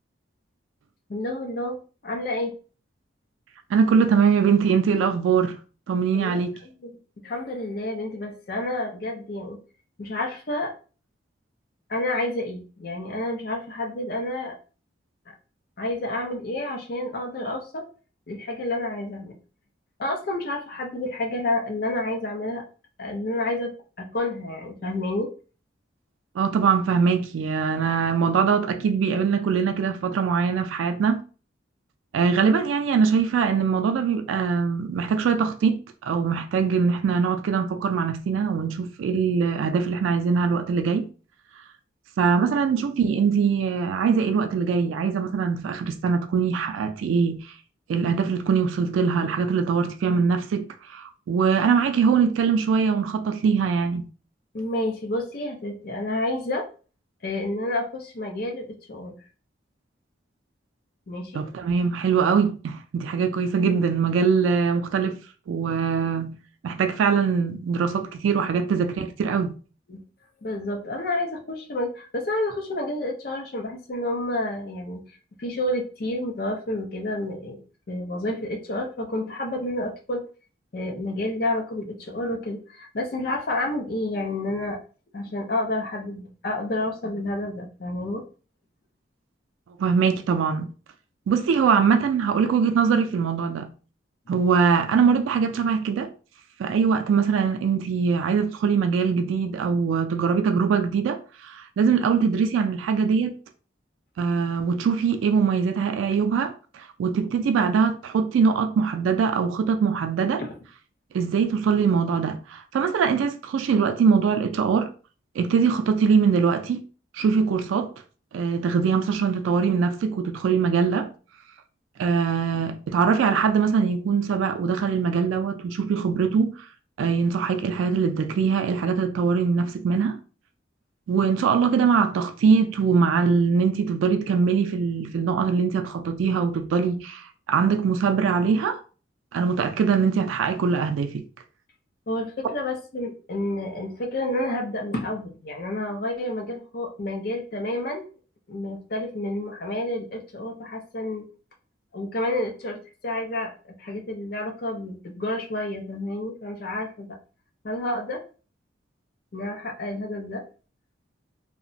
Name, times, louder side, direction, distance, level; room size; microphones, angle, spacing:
voice 1, 1.1-1.8 2.0-2.5 6.1-6.9 7.2-9.6 10.0-10.7 11.9-14.6 15.3-15.4 15.8-17.8 18.3-19.4 20.0-22.6 23.0-25.3 54.5-56.7 57.2-59.2 61.1-61.4 69.9-70.0 70.4-75.0 75.4-77.6 77.9-80.2 80.7-84.8 85.1-88.3 110.4-110.5 142.1-148.1 148.5-151.3 151.9-157.2 157.6-158.2 159.3-160.4, left 1 dB, 50° left, 0.5 m, -29 dB
voice 2, 3.7-5.6 5.9-6.5 26.4-31.2 32.1-41.1 42.2-47.5 47.9-54.1 61.3-65.2 65.5-66.4 66.6-69.5 89.8-90.7 91.3-93.7 94.3-96.1 96.6-103.3 104.2-110.4 111.1-114.9 115.4-116.8 117.1-117.9 118.3-121.1 122.0-126.6 127.0-130.2 131.1-138.8 139.3-141.2, right 6 dB, 85° right, 0.3 m, -22 dB
2.8 x 2.1 x 2.6 m
head